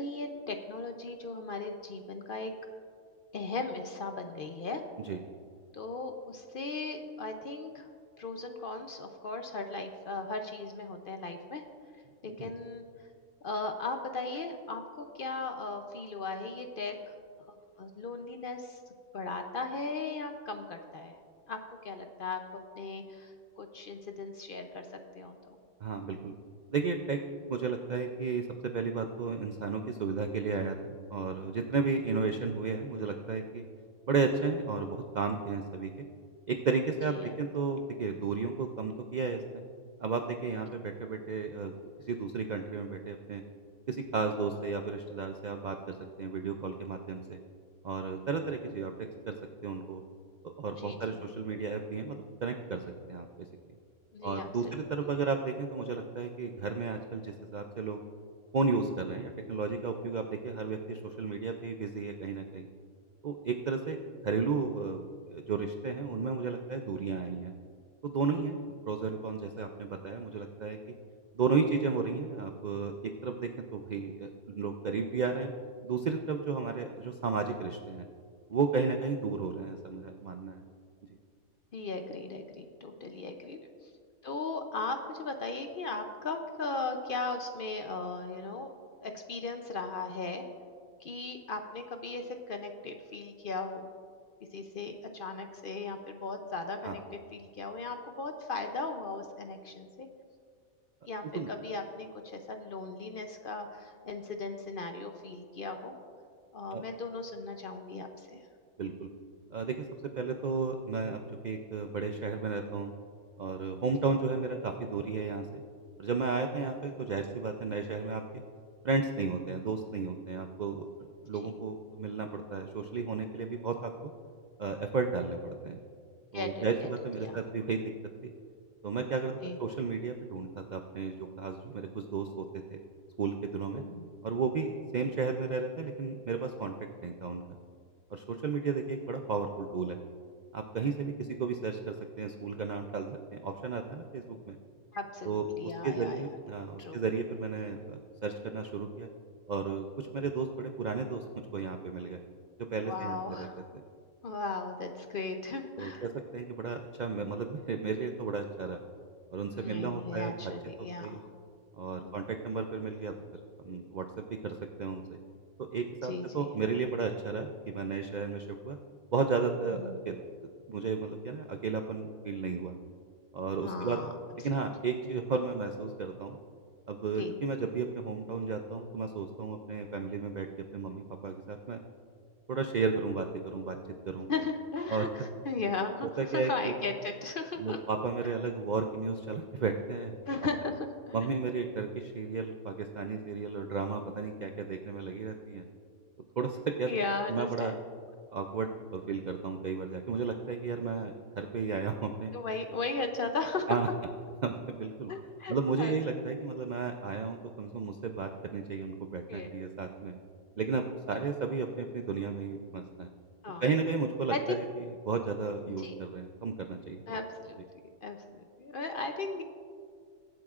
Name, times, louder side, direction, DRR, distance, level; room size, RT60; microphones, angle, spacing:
voice 1, 0.0-2.5 3.3-4.8 5.7-7.9 8.2-11.6 12.2-12.8 13.4-17.1 17.8-18.8 19.1-21.2 21.5-21.6 21.8-24.9 25.1-25.6 37.1-37.3 50.8-51.2 54.1-54.8 81.7-83.9 84.2-88.7 89.0-90.5 91.0-93.9 94.5-97.0 97.3-100.1 101.1-105.9 106.5-108.4 121.3-121.5 126.3-126.7 127.2-127.4 129.4-129.6 133.7-134.1 135.0-135.1 144.9-146.2 146.8-147.0 152.8-153.6 154.2-156.1 159.5-161.3 162.0-162.1 166.0-166.5 169.7-169.9 173.6-174.1 174.5-174.7 177.2-177.3 184.3-187.8 190.3-191.3 196.9-197.8 202.3-203.8 205.1-205.9 209.3-209.5 213.4-213.6 214.3-214.6 215.7-215.9 217.1-217.6 218.0-219.4, left 3 dB, 50° left, 5 dB, 0.7 m, -37 dB
voice 2, 25.8-26.3 26.7-27.2 27.4-33.6 34.1-35.9 36.5-39.4 40.0-41.7 42.0-43.4 43.9-47.4 47.8-48.9 49.3-49.4 49.6-50.0 50.4-52.8 53.1-53.3 54.2-58.0 58.5-62.7 63.2-67.5 68.0-70.8 71.3-75.5 75.8-78.1 78.5-80.7 96.8-97.0 101.3-101.5 106.7-106.8 108.8-109.1 109.5-112.9 113.4-115.6 116.0-118.2 118.8-120.9 121.2-124.1 124.6-125.8 126.3-127.9 128.2-128.3 128.8-132.4 132.7-132.8 133.2-133.8 134.2-136.7 137.0-137.4 138.1-140.0 140.5-144.6 145.2-149.1 149.5-151.2 151.5-152.2 152.7-153.5 155.8-158.8 159.3-160.5 161.0-161.2 161.8-163.1 163.6-165.2 165.7-168.8 169.1-170.2 170.7-172.8 173.3-174.0 174.4-176.4 176.9-180.5 180.7-181.8 182.5-183.8 184.1-184.3 184.9-185.1 186.2-186.7 187.6-190.1 191.1-195.6 196.4-196.9 197.3-197.7 198.3-202.3 203.7-203.9 204.4-205.1 205.5-210.2 210.6-213.1 213.6-217.0, right 5 dB, 75° right, 5 dB, 0.4 m, -33 dB
22.5 x 7.8 x 2.4 m, 2.1 s
omnidirectional pair, 1.4 m